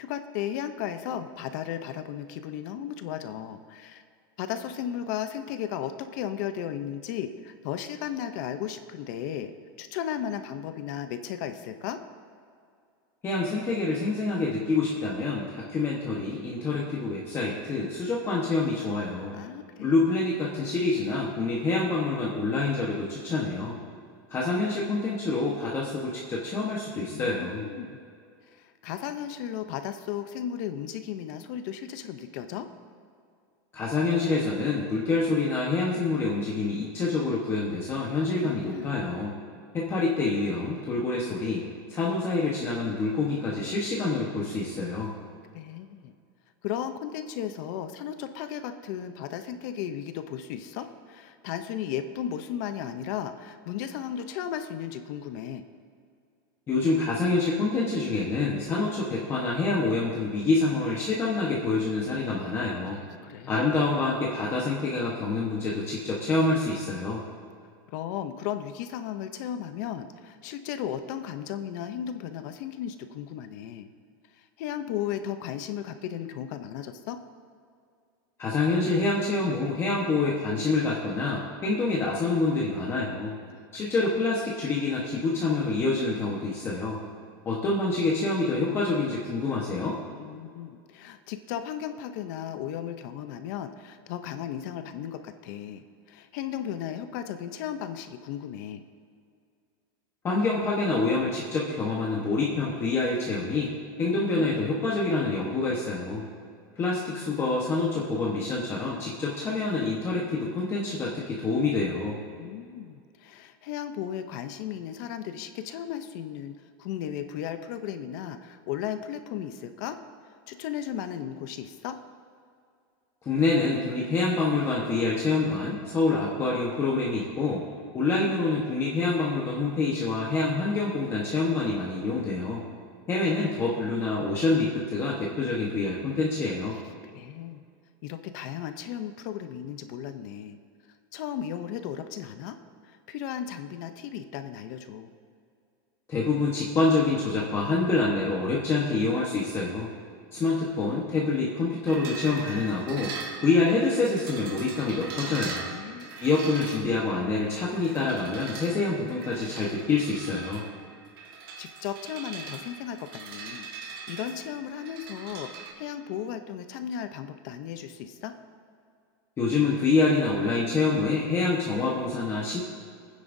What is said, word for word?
휴가 때 해안가에서 바다를 바라보면 기분이 너무 좋아져. 바닷속 생물과 생태계가 어떻게 연결되어 있는지 더 실감나게 알고 싶은데 추천할 만한 방법이나 매체가 있을까? 해양 생태계를 생생하게 느끼고 싶다면 다큐멘터리, 인터랙티브 웹사이트, 수족관 체험이 좋아요. 아, 블루 그래. 플래닛 같은 시리즈나 국립해양박물관 온라인 자료도 추천해요. 가상현실 콘텐츠로 바닷속을 직접 체험할 수도 있어요. 음, 가상현실로 바닷속 생물의 움직임이나 소리도 실제처럼 느껴져? 가상현실에서는 물결 소리나 해양 생물의 움직임이 입체적으로 구현돼서 현실감이 높아요. 그렇구나. 해파리 떼 유형, 돌고래 소리, 산호 사이를 지나가는 물고기까지 실시간으로 볼 수 있어요. 그래. 그런 콘텐츠에서 산호초 파괴 같은 바다 생태계의 위기도 볼 수 있어? 단순히 예쁜 모습만이 아니라 문제 상황도 체험할 수 있는지 궁금해. 요즘 가상현실 콘텐츠 중에는 산호초 백화나 해양 오염 등 위기 상황을 실감나게 보여주는 사례가 많아요. 아, 그래. 아름다움과 함께 바다 생태계가 겪는 문제도 직접 체험할 수 있어요. 그럼 그런 위기 상황을 체험하면 실제로 어떤 감정이나 행동 변화가 생기는지도 궁금하네. 해양 보호에 더 관심을 갖게 되는 경우가 많아졌어? 가상현실 해양 체험 후 해양 보호에 관심을 갖거나 행동에 나서는 분들이 많아요. 실제로 플라스틱 줄이기나 기부 참여로 이어지는 경우도 있어요. 어떤 방식의 체험이 더 효과적인지 궁금하세요? 음, 직접 환경 파괴나 오염을 경험하면 더 강한 인상을 받는 것 같아. 행동 변화에 효과적인 체험 방식이 궁금해. 환경 파괴나 오염을 직접 경험하는 몰입형 브이아르 체험이 행동 변화에도 효과적이라는 연구가 있어요. 플라스틱 수거, 산호초 복원 미션처럼 직접 참여하는 인터랙티브 콘텐츠가 특히 도움이 돼요. 음, 해양 보호에 관심이 있는 사람들이 쉽게 체험할 수 있는 국내외 브이아르 프로그램이나 온라인 플랫폼이 있을까? 추천해 줄 만한 곳이 있어? 국내는 국립해양박물관 브이아르 체험관, 서울 아쿠아리움 프로그램이 있고, 온라인으로는 국립해양박물관 홈페이지와 해양환경공단 체험관이 많이 이용돼요. 해외는 더 블루나 오션 리프트가 대표적인 브이아르 콘텐츠예요. 그래. 이렇게 다양한 체험 프로그램이 있는지 몰랐네. 처음 이용을 해도 어렵진 않아? 필요한 장비나 팁이 있다면 알려줘. 대부분 직관적인 조작과 한글 안내로 어렵지 않게 이용할 수 있어요. 스마트폰, 태블릿, 컴퓨터로도 체험 가능하고 브이아르 헤드셋을 쓰면 몰입감이 더 커져요. 음, 이어폰을 준비하고 안내를 차분히 따라가면 세세한 부분까지 잘 느낄 수 있어요. 직접 체험하면 더 생생할 것 같네. 이런 체험을 하면서 해양 보호 활동에 참여할 방법도 안내해 줄 수 있어? 요즘은 브이아르이나 온라인 체험 후에 해양 정화 봉사나 시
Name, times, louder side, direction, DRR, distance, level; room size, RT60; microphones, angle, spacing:
voice 1, 0.0-4.0 4.4-9.5 9.8-12.0 19.3-20.0 27.1-28.0 28.5-32.7 38.1-38.9 45.5-46.1 46.6-55.6 62.9-63.6 67.9-73.9 74.3-77.2 83.8-83.9 90.2-95.8 96.1-98.8 104.0-104.5 112.3-120.0 120.2-122.0 128.0-128.4 137.1-137.6 138.0-140.6 141.1-142.6 142.8-145.1 155.2-155.3 155.7-156.1 161.6-163.7 164.1-168.3, left 10 dB, 50° left, 9 dB, 0.6 m, -35 dB
voice 2, 13.2-19.3 19.8-23.8 24.3-27.6 33.7-39.3 39.7-45.1 56.7-63.0 63.5-67.2 78.4-83.3 83.7-87.0 87.4-90.0 100.2-106.2 106.8-112.2 123.2-127.6 127.9-132.6 133.1-136.8 146.1-149.9 150.3-153.1 153.4-155.6 156.2-160.6 169.4-172.6, left 3 dB, 20° left, -4 dB, 1.1 m, -26 dB
sound 1, 151.9-165.7, right 4 dB, 70° right, 1.6 m, -41 dB
22.5 x 9.6 x 2.7 m, 2.2 s
supercardioid pair, 165°, 12 cm